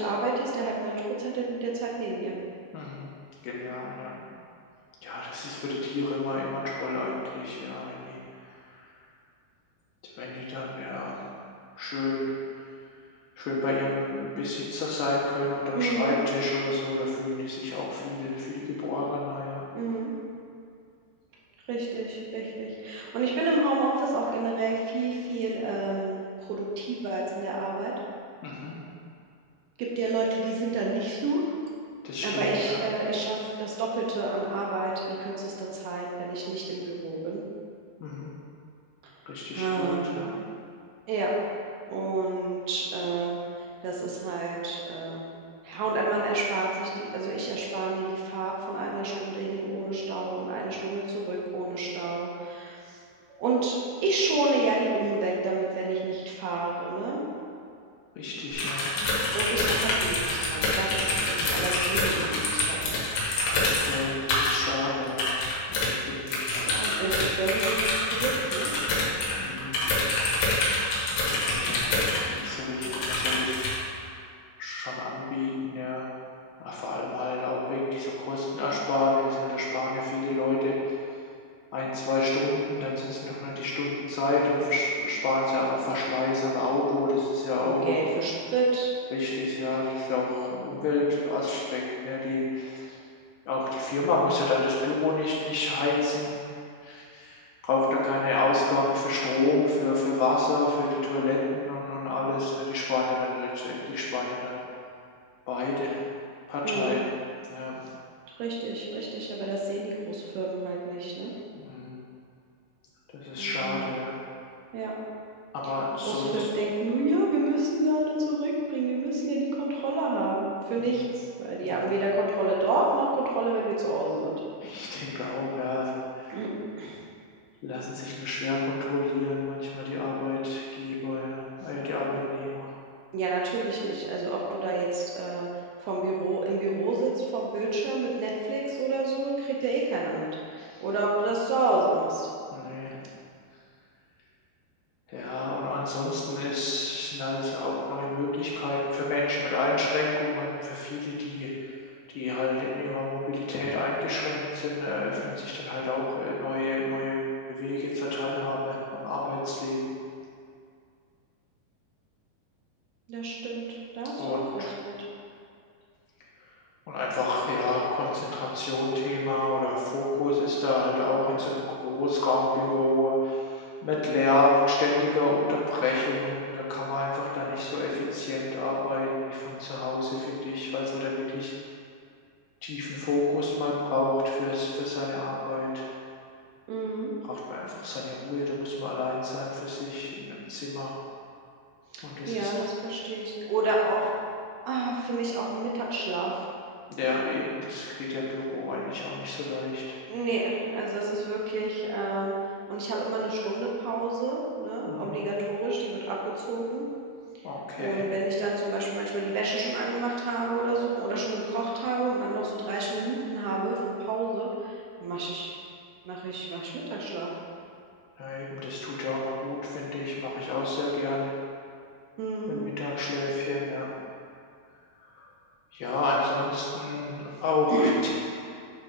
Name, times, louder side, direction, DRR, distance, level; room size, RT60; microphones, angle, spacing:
voice 1, 0.0-2.4 15.7-16.2 19.7-20.1 21.7-27.9 29.8-31.5 32.2-37.4 39.0-39.1 39.5-40.4 41.1-41.3 41.9-45.2 45.6-53.0 53.3-57.2 58.3-58.4 59.3-63.1 66.3-68.8 87.6-88.9 106.6-107.0 108.3-111.3 113.4-114.0 114.7-114.9 115.6-115.7 116.0-124.4 126.3-126.5 126.8-127.0 131.6-131.7 133.1-135.5 135.8-142.3 163.1-163.7 163.9-164.9 186.7-187.1 191.9-194.1 194.7-196.4 200.1-202.4 202.7-206.9 207.4-207.5 207.8-215.5 216.0-217.3 222.2-222.6 227.7-227.9, right 2 dB, 75° right, -3 dB, 2.6 m, -29 dB
voice 2, 2.7-3.1 3.4-4.2 5.0-8.2 10.2-11.2 11.8-12.3 13.4-19.7 28.4-28.7 32.0-32.8 38.0-38.3 39.3-40.3 58.2-58.9 63.6-65.3 65.7-66.7 69.4-69.8 71.1-74.0 74.6-76.1 76.6-81.0 81.7-87.9 89.1-93.0 93.5-96.4 96.8-104.6 105.5-106.0 106.5-107.0 107.5-107.8 111.6-112.0 113.1-114.2 115.5-116.5 121.7-121.9 124.6-126.3 127.6-132.7 140.6-140.8 142.5-143.0 145.1-151.8 152.2-159.8 164.2-164.7 166.9-181.5 182.6-185.9 187.2-191.0 192.0-192.5 196.9-200.0 204.9-205.2 207.4-208.1 218.2-221.3 222.5-223.9 225.2-225.3 225.7-228.1, left 2 dB, 75° left, -4 dB, 2.6 m, -29 dB
sound 1, 58.5-64.6 65.0-65.9 66.3-72.5 72.8-73.8, left 2 dB, 90° left, 3.5 m, -26 dB
9.1 x 3.4 x 5.0 m, 2.3 s
omnidirectional pair, 4.7 m